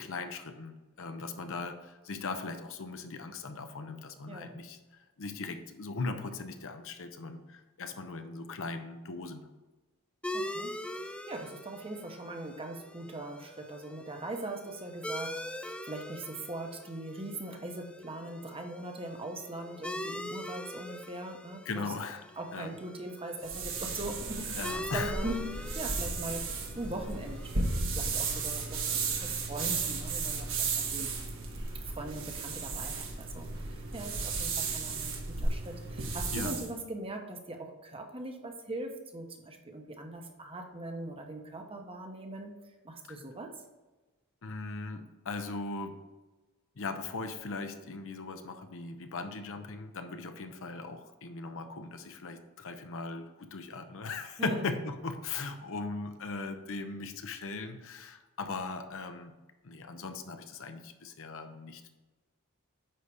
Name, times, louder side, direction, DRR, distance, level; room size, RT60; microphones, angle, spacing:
voice 1, 0.0-9.5 21.7-22.2 22.5-22.8 24.5-25.2 36.3-36.6 43.1-43.2 44.4-46.0 46.8-59.3 59.6-61.9, left 3 dB, 65° left, 7 dB, 0.8 m, -39 dB
voice 2, 4.3-4.8 10.3-21.9 22.4-31.2 31.8-43.6 54.4-54.7, right 2 dB, 25° right, 3 dB, 1.1 m, -41 dB
sound 1, 10.2-29.4, left 1 dB, 5° left, 0.4 m, -43 dB
sound 2, 23.4-36.7, right 4 dB, 60° right, 1.4 m, -34 dB
10.0 x 4.1 x 4.9 m, 1.2 s
head